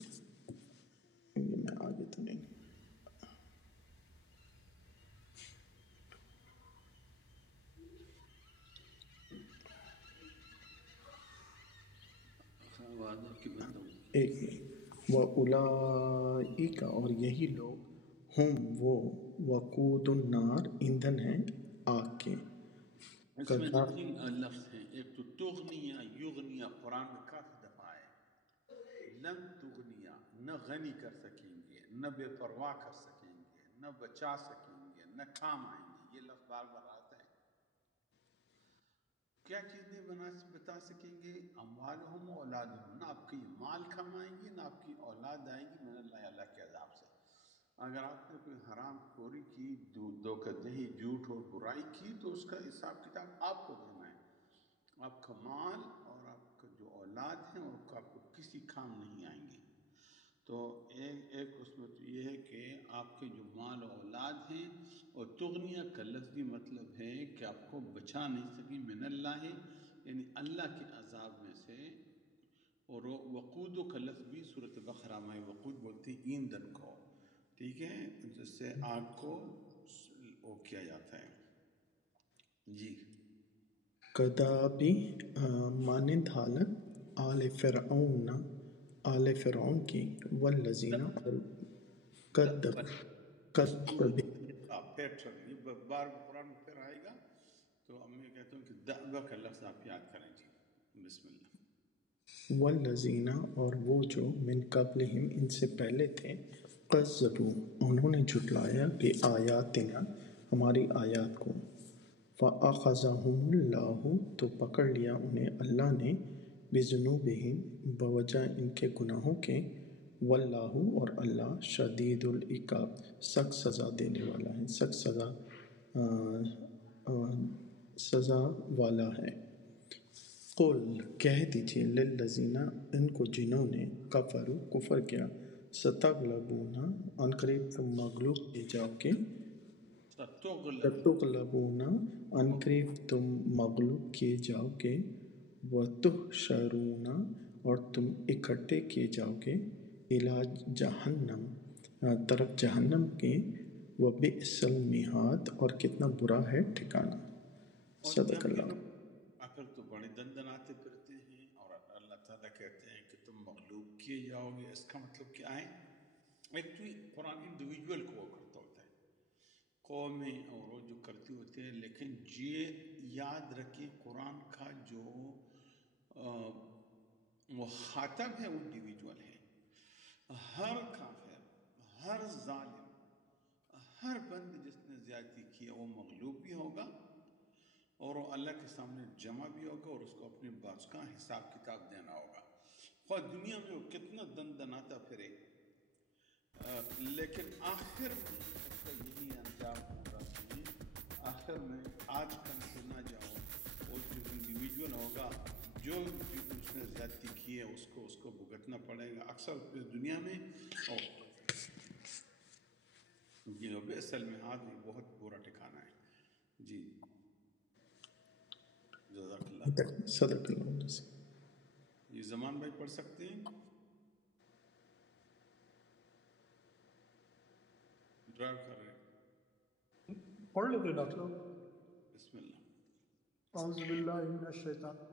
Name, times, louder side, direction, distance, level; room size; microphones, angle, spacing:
voice 1, 1.4-2.5 3.2-3.3 5.4-5.5 7.8-7.9 9.3-9.4 9.7-9.9 10.2-10.3 11.0-11.2 14.1-14.6 14.9-17.8 18.3-21.5 21.9-22.4 23.0-23.2 23.5-23.9 28.7-29.2 78.8-78.9 84.0-86.8 87.2-88.5 89.0-91.7 92.3-92.7 93.5-94.2 102.3-106.4 106.9-110.1 110.5-111.6 112.4-116.2 116.7-119.7 120.2-122.9 123.2-125.6 125.9-126.7 127.0-127.6 128.0-129.4 130.2-135.3 135.7-139.2 140.8-145.1 145.6-147.4 147.6-149.6 150.1-151.6 152.0-153.5 154.0-157.2 158.0-158.7 210.8-211.1 211.5-212.2 219.6-221.0 233.8-233.9, left 3 dB, 60° left, 0.4 m, -33 dB
sound 1, 2.4-17.6, left 1 dB, 85° left, 1.7 m, -62 dB
voice 2, 12.6-13.9 23.4-28.1 29.1-31.2 31.4-37.3 39.4-54.1 54.5-54.6 55.0-58.0 58.3-59.6 60.0-72.0 72.9-77.0 77.2-79.5 79.9-81.3 82.7-83.1 90.9-91.0 92.3-92.5 93.6-94.1 94.7-100.5 100.9-101.4 140.2-141.1 142.5-142.6 158.0-158.6 159.4-165.7 166.5-168.8 169.4-175.8 176.1-176.6 177.5-179.4 179.7-181.4 181.8-182.9 183.7-186.9 187.6-195.3 196.5-200.7 201.2-203.4 203.8-211.0 213.5-216.2 216.6-216.9 219.1-219.7 222.1-223.5 228.3-229.0 232.1-232.6, right 2 dB, 40° right, 0.7 m, -47 dB
sound 2, 196.5-207.5, right 8 dB, 65° right, 0.4 m, -48 dB
voice 3, 230.1-231.3 233.5-234.9, equal, 5° left, 0.7 m, -39 dB
10.5 x 9.8 x 8.4 m
head